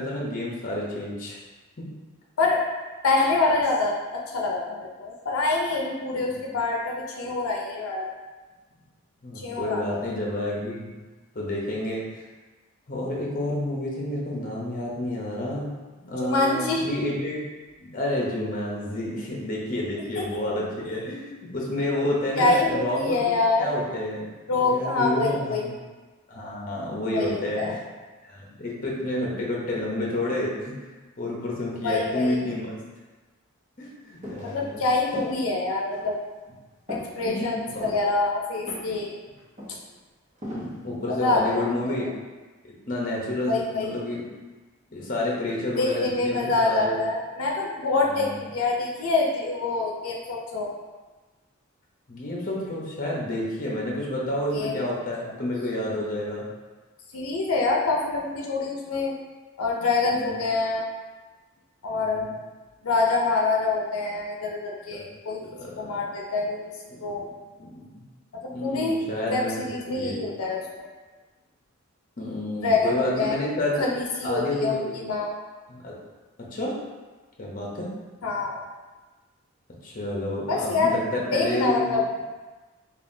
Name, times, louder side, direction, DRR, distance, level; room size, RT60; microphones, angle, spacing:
voice 1, 0.0-1.4 1.8-1.9 6.1-6.4 9.2-10.9 11.3-12.0 12.9-17.4 17.8-24.3 24.6-25.7 26.3-27.8 28.2-30.7 31.2-32.7 33.8-34.8 37.2-37.5 40.5-42.1 42.6-44.3 44.9-47.0 48.0-48.4 52.1-56.4 60.1-60.3 61.9-62.3 64.9-65.0 65.4-66.0 66.9-67.0 67.6-68.0 68.5-69.6 69.9-70.2 72.2-73.8 74.2-74.9 75.7-75.9 76.5-76.7 77.4-77.9 79.8-82.0, left 1 dB, 40° left, -3 dB, 0.7 m, -29 dB
voice 2, 3.0-8.1 9.4-10.1 16.2-16.8 20.2-20.3 20.8-21.0 22.4-23.7 24.5-25.7 27.1-27.8 31.8-32.4 34.4-36.2 36.9-39.1 41.1-41.6 41.9-42.1 43.5-44.0 45.8-50.7 54.5-55.0 55.3-55.4 57.1-59.1 59.6-60.9 61.8-62.3 62.8-65.4 65.8-66.6 67.0-67.3 68.6-69.0 69.3-70.9 72.6-73.4 73.7-75.4 78.2-78.6 80.5-81.0 81.3-82.0, left 3 dB, 90° left, -1 dB, 0.5 m, -25 dB
sound 1, 34.2-34.5 35.1-35.5 35.9-36.1 36.9-37.2 37.6-38.1 38.7-39.0 39.4-39.7 40.4-40.7 41.3-41.7 42.0-42.1, equal, 35° right, 1.1 m, -37 dB
5.4 x 2.4 x 2.6 m, 1.3 s
head